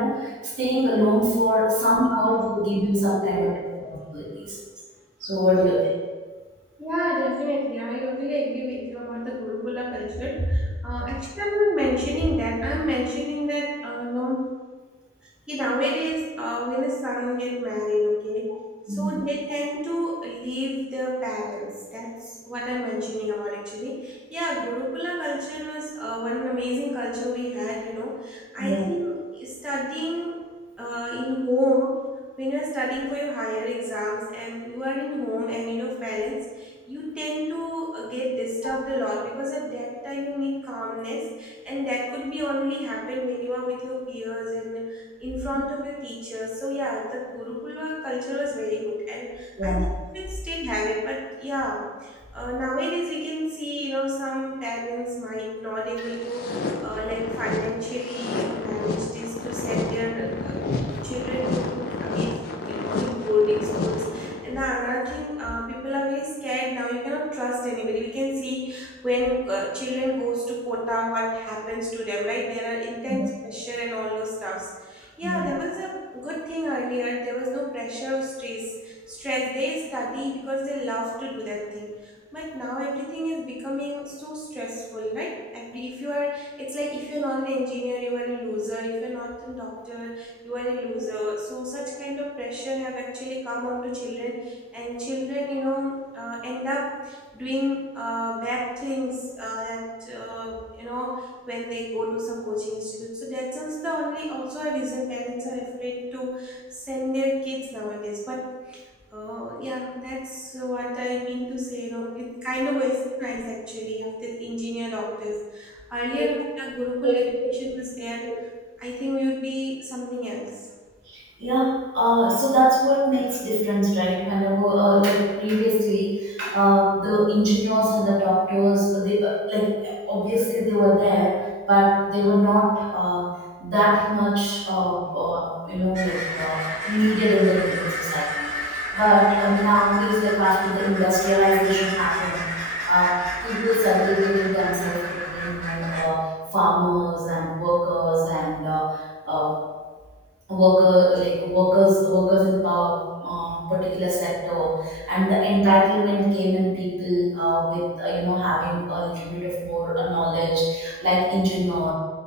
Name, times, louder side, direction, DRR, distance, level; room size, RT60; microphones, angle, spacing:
voice 1, 0.0-0.3 0.6-3.5 3.8-4.6 5.2-5.8 18.9-19.1 28.6-28.8 49.6-49.9 75.2-75.5 116.1-116.2 121.1-133.3 133.6-149.6 150.5-161.9, equal, 85° right, -5 dB, 1.1 m, -22 dB
voice 2, 3.2-3.6 4.4-4.5 5.6-5.8 6.8-14.5 15.5-18.5 18.9-30.4 30.8-32.0 32.4-49.9 50.1-60.6 61.0-108.8 109.1-117.3 117.6-118.3 118.8-120.6 134.9-135.0, equal, 5° right, -6 dB, 0.7 m, -29 dB
sound 1, 56.0-64.7, left 3 dB, 55° left, 0.3 m, -30 dB
sound 2, 135.9-146.0, equal, 40° right, 0.7 m, -30 dB
3.9 x 2.0 x 3.4 m, 1.3 s
head